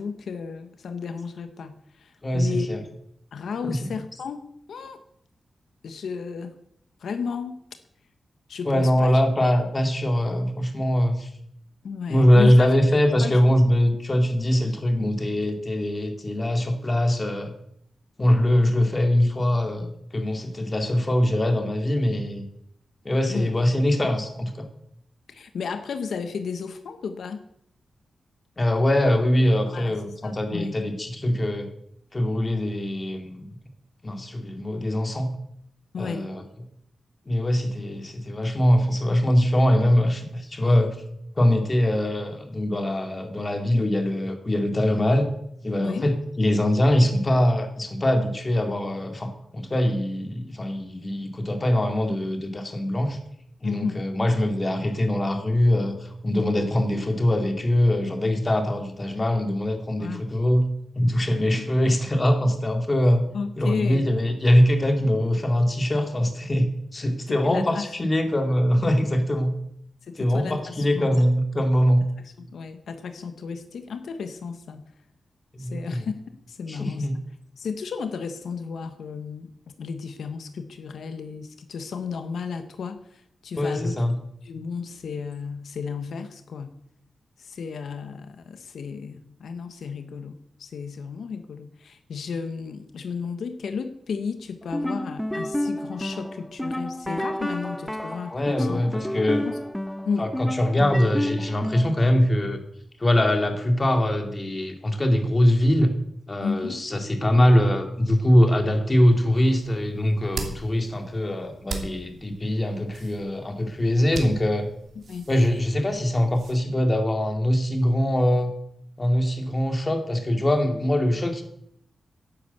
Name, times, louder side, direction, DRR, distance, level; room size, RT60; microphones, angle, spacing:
voice 1, 0.0-2.7 3.3-4.4 4.7-5.0 5.8-6.5 7.0-7.6 8.5-9.2 11.8-12.7 13.2-13.6 23.3-23.5 25.3-27.4 29.7-30.0 30.2-30.8 35.9-36.3 45.8-46.1 53.6-54.0 60.0-60.2 61.6-61.7 63.3-64.1 67.3-67.9 70.1-71.3 72.2-74.9 75.6-76.1 76.5-77.1 77.6-79.5 79.8-84.0 84.4-86.7 87.4-90.3 90.6-98.8 99.5-99.6 100.0-100.3 106.4-106.8 115.1-115.3, left 5 dB, 85° left, 8 dB, 1.3 m, -33 dB
voice 2, 2.2-2.8 3.6-3.8 8.6-11.3 12.1-17.5 18.2-22.4 23.0-24.7 28.6-31.7 32.1-33.5 34.0-35.3 36.0-36.4 37.3-41.0 41.4-45.3 45.6-53.2 53.6-60.7 61.0-63.3 63.6-69.5 70.2-72.0 75.5-76.1 76.7-77.2 83.6-84.2 98.3-99.4 100.2-102.6 103.0-105.9 106.3-114.7 115.3-118.5 119.0-121.4, left 1 dB, 25° left, 5 dB, 2.4 m, -22 dB
sound 1, 94.6-102.1, left 1 dB, 5° left, 0.5 m, -30 dB
sound 2, 109.3-116.5, right 5 dB, 80° right, 2.5 m, -40 dB
11.5 x 10.0 x 8.2 m, 0.71 s
wide cardioid pair, 110°, 0 cm